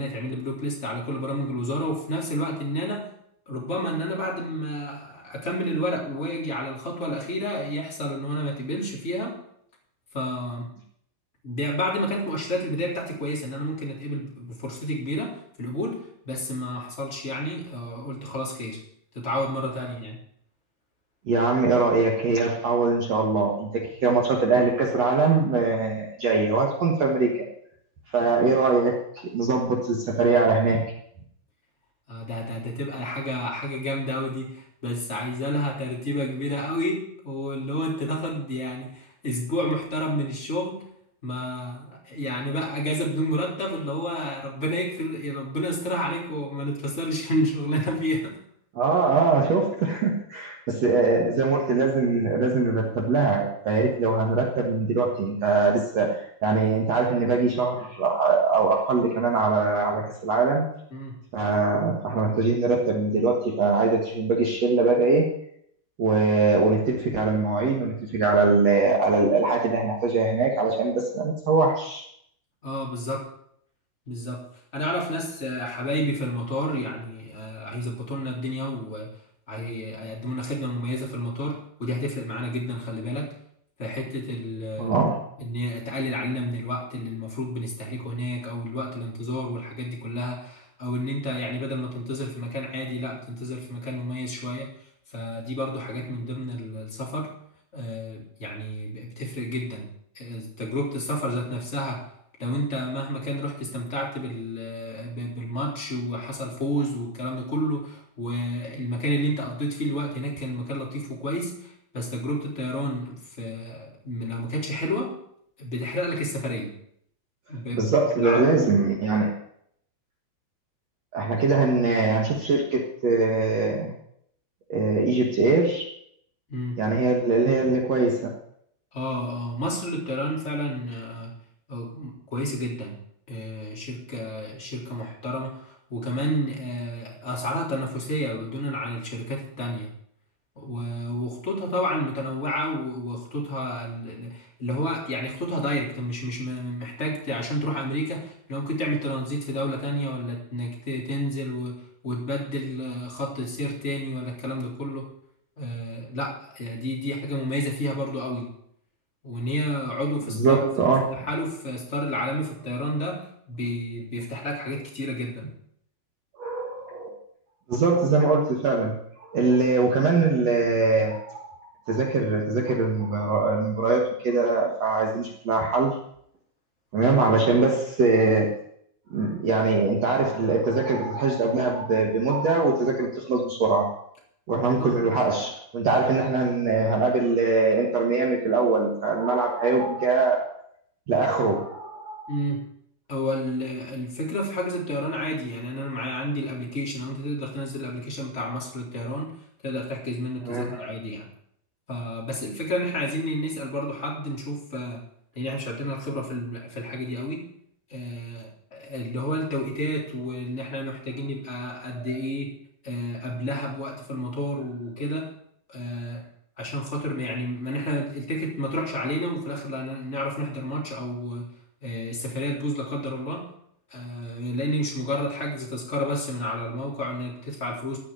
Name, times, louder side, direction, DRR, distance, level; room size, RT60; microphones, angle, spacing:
voice 1, 0.0-3.1 3.5-9.3 10.1-10.7 11.4-18.8 19.1-20.2 32.1-40.9 41.2-48.4 60.9-61.2 72.6-73.3 74.1-74.4 74.7-79.1 79.5-83.3 83.8-84.9 85.4-94.7 95.1-97.3 97.7-99.9 100.1-102.0 102.4-115.1 115.6-116.7 117.5-118.5 126.5-126.8 128.9-131.3 131.7-133.0 133.3-139.9 140.6-151.7 152.0-155.1 155.6-158.5 159.2-160.6 161.1-165.5 177.0-177.2 184.8-185.1 192.3-192.7 193.1-199.3 199.6-201.3 201.9-205.0 205.4-207.5 207.9-212.6 212.8-215.3 215.7-216.2 216.6-221.5 221.8-223.5 223.9-228.0, equal, 15° left, -2 dB, 3.4 m, -30 dB
voice 2, 21.3-27.4 28.1-30.8 48.7-60.7 61.3-65.3 66.0-72.0 84.8-85.2 117.7-119.3 121.1-123.9 124.7-125.9 126.8-128.3 160.3-161.2 166.4-167.1 167.7-168.9 169.3-176.0 176.9-178.5 179.1-183.9 184.5-190.5 191.1-192.3 200.5-200.9, right 3 dB, 90° right, -1 dB, 1.4 m, -22 dB
15.0 x 6.0 x 9.9 m, 0.68 s
omnidirectional pair, 5.7 m